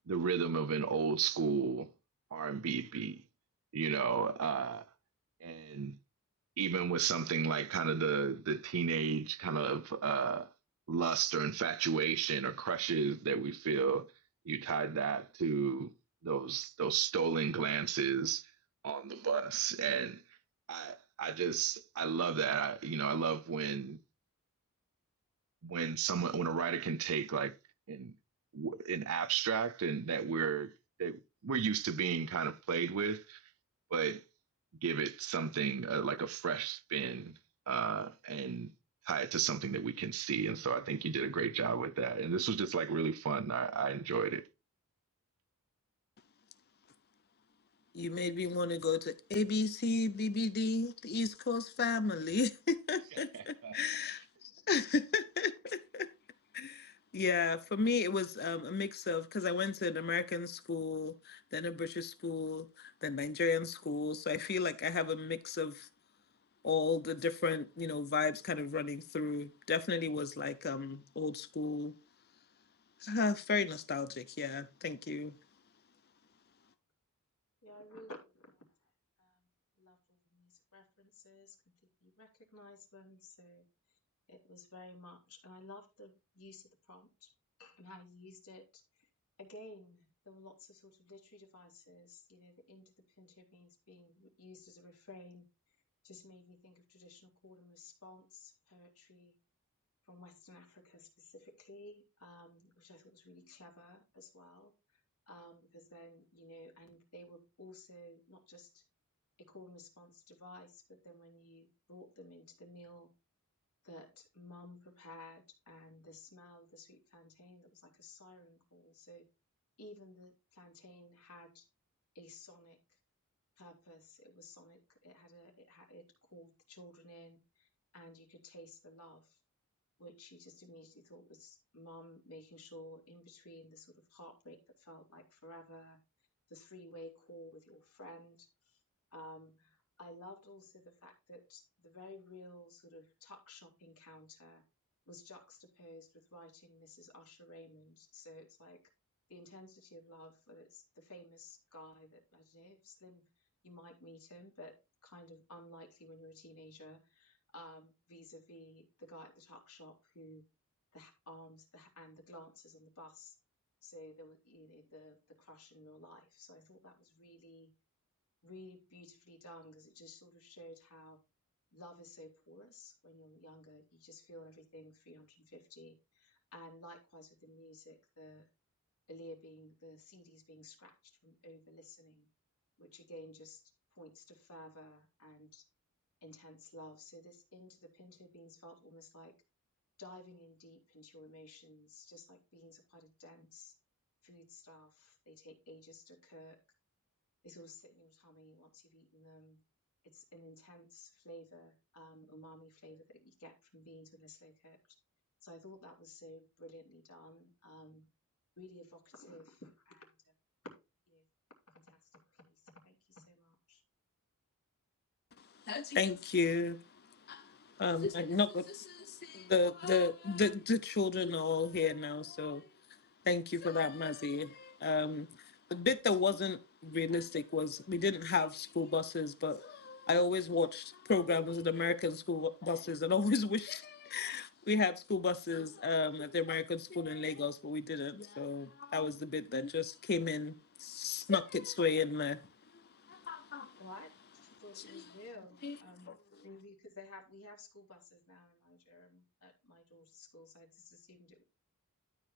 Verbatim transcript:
the rhythm of an old school R and B beat, you know, uh, and even with something like kind of the the teenage kind of uh, lust or infatuation or crushes that we feel, you tied that to those those stolen glances on the bus, and I I just I love that. I, you know, I love when when someone when a writer can take like an an abstract and that we're that we're used to being kind of played with, but give it something uh, like a fresh spin uh, and tie it to something that we can see. And so I think you did a great job with that. And this was just like really fun. I, I enjoyed it. You made me want to go to A B C, B B D, the East Coast family. Yeah, for me, it was um, a mix of, because I went to an American school, then a British school, then Nigerian school. So I feel like I have a mix of all the different, you know, vibes kind of running through. Definitely was like um, old school, uh, very nostalgic. Yeah, thank you. Yeah, I really um, loved all the music references, completely recognized them. So it was very much, and I loved the use of the prompt and how you used it. Again, there were lots of sort of literary devices, you know, the into the pinto beans being used as a refrain just made me think of traditional call and response poetry from Western Africa specifically, um, which I thought was really clever as well. Um, because then, you know, and they were also not just a call and response device, but then when you brought them into the meal that mum prepared and the smell of the sweet plantain, that was like a siren call. So even the plantain had a sonic purpose. It was sonic. It had a, it had, it called the children in, and you could taste the love, which you just immediately thought was mum making sure in between the sort of heartbreak that felt like forever, the three-way call with your friend. Um, I loved also the fact that the very real sort of tuck shop encounter was juxtaposed with writing Missus Usher Raymond. So it's like the intensity of love, whether it's the famous guy that, I don't know, Slim, you might meet him, but kind of unlikely when you're a teenager, um, vis-a-vis the guy at the tuck shop who the arms the, and the glances on the bus. So there was, you know, the, the crush in real life. So I thought that was really... really beautifully done, because it just sort of showed how love is so porous when you're younger. You just feel everything three hundred fifty. And likewise with the music, the Aaliyah being, the C Ds being scratched from over listening, which again just points to fervor and intense love. So this Into the Pinto Beans felt almost like diving in deep into your emotions, just like beans are quite a dense foodstuff. They take ages to cook. They sort of sit in your tummy once you've eaten them. It's an intense flavour, um, umami flavour that you get from beans when they're slow cooked. So I thought that was so brilliantly done, um, really evocative, and uh, you know, fantastic piece. Thank you so much. Thank you. Um, I'm not the the the the children are all here now, so thank you for that, Mazzy. Um, the bit that wasn't realistic was we didn't have school buses, but I always watched programs with American school buses and always wished we had school buses um, at the American school in Lagos, but we didn't. So that was the bit that just came in, snuck its way in there. What? I thought it was real. Um, maybe because they have we have school buses now in Nigeria at my daughter's school, so I just assumed it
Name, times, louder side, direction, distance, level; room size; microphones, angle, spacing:
voice 1, 0.1-1.9 2.3-3.2 3.7-4.8 5.4-6.0 6.6-10.5 10.9-14.1 14.5-15.9 16.2-18.4 18.8-20.2 20.7-24.0 25.6-27.5 27.9-28.1 28.5-30.7 31.0-33.4 33.9-34.2 34.8-37.3 37.7-38.7 39.1-44.4 53.3-53.8, right 6 dB, 70° right, 0.6 m, -33 dB
voice 2, 47.9-56.1 56.5-65.9 66.6-71.9 73.0-75.3 215.7-216.8 217.3-217.5 217.8-222.7 223.2-225.3 225.7-242.4 243.1-243.7 244.9-245.0 245.6-245.8, left 4 dB, 45° left, 0.7 m, -33 dB
voice 3, 77.6-78.9 79.2-79.4 79.8-81.6 82.0-83.6 84.3-87.3 87.6-89.1 89.4-95.4 96.0-99.4 100.0-105.0 105.3-108.8 109.4-113.1 113.8-119.2 119.8-121.6 122.1-122.8 123.6-129.4 130.0-136.0 136.5-138.8 139.1-144.6 145.1-148.8 149.3-153.3 153.6-160.4 160.9-163.4 163.8-167.7 168.4-171.3 171.7-178.5 179.1-182.3 182.8-183.6 183.9-185.6 186.2-189.3 190.0-193.7 194.2-196.6 197.4-199.6 200.0-204.8 205.4-208.1 208.6-210.1 211.1-211.2 211.7-213.8 243.8-246.1 246.4-251.4, left 1 dB, 75° left, 3.4 m, -54 dB
12.5 x 4.9 x 4.5 m
head